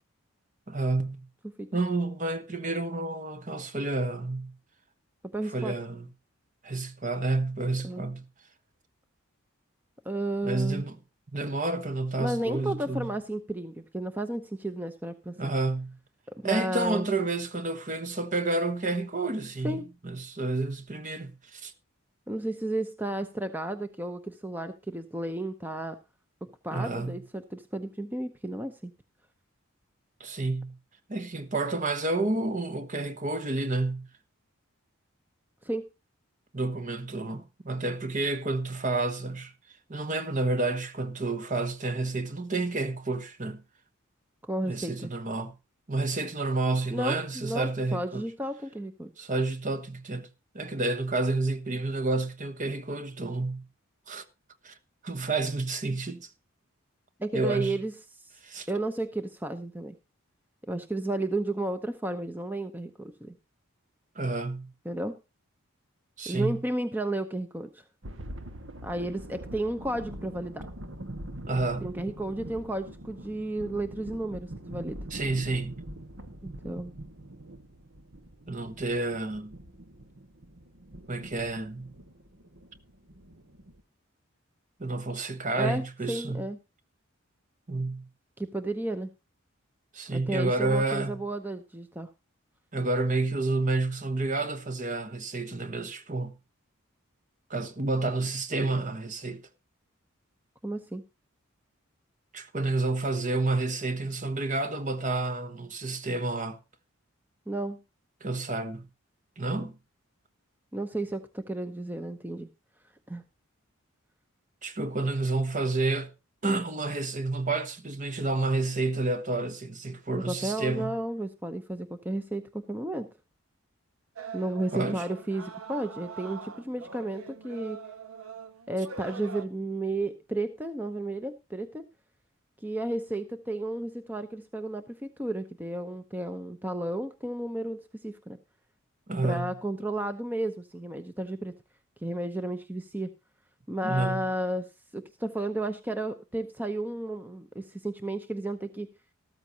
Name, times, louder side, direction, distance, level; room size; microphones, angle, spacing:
voice 1, 0.7-1.3 1.7-4.5 5.4-6.1 6.6-8.3 10.4-11.0 11.3-13.1 15.4-16.0 16.4-21.7 26.7-27.2 30.2-30.8 31.1-34.1 36.5-39.5 39.9-43.6 44.6-45.5 45.9-48.2 49.2-50.3 50.5-53.6 54.1-54.2 54.6-54.8 55.0-56.3 57.3-57.8 58.4-58.7 64.1-64.7 66.2-66.6 71.5-71.9 75.1-75.8 78.5-79.6 81.1-81.9 84.8-86.4 87.7-88.1 89.9-91.2 92.7-96.3 97.5-99.4 102.3-106.6 108.2-108.8 109.4-109.8 114.6-116.1 116.4-120.9 124.7-125.0 139.1-139.5 143.8-144.3, right 2 dB, 35° right, 1.1 m, -30 dB
voice 2, 5.3-5.8 7.8-8.0 10.0-10.8 12.2-15.5 16.3-17.0 19.6-19.9 22.3-26.0 26.4-28.9 35.6-35.8 44.4-45.1 46.9-49.1 57.2-58.3 58.7-60.0 60.7-63.4 64.8-65.2 66.3-67.8 68.8-70.7 71.8-75.0 76.4-76.9 85.6-86.6 88.4-89.1 90.1-92.1 100.6-101.0 107.5-107.8 110.7-112.5 113.1-113.2 120.1-123.1 124.3-127.8 128.7-131.8 132.6-138.4 139.2-141.6 142.0-143.1 143.7-144.7 144.9-148.9, right 1 dB, 10° right, 0.7 m, -33 dB
sound 1, 68.0-83.8, right 1 dB, 60° right, 1.4 m, -44 dB
sound 2, 124.2-129.4, right 6 dB, 80° right, 1.0 m, -42 dB
14.0 x 13.5 x 2.8 m
head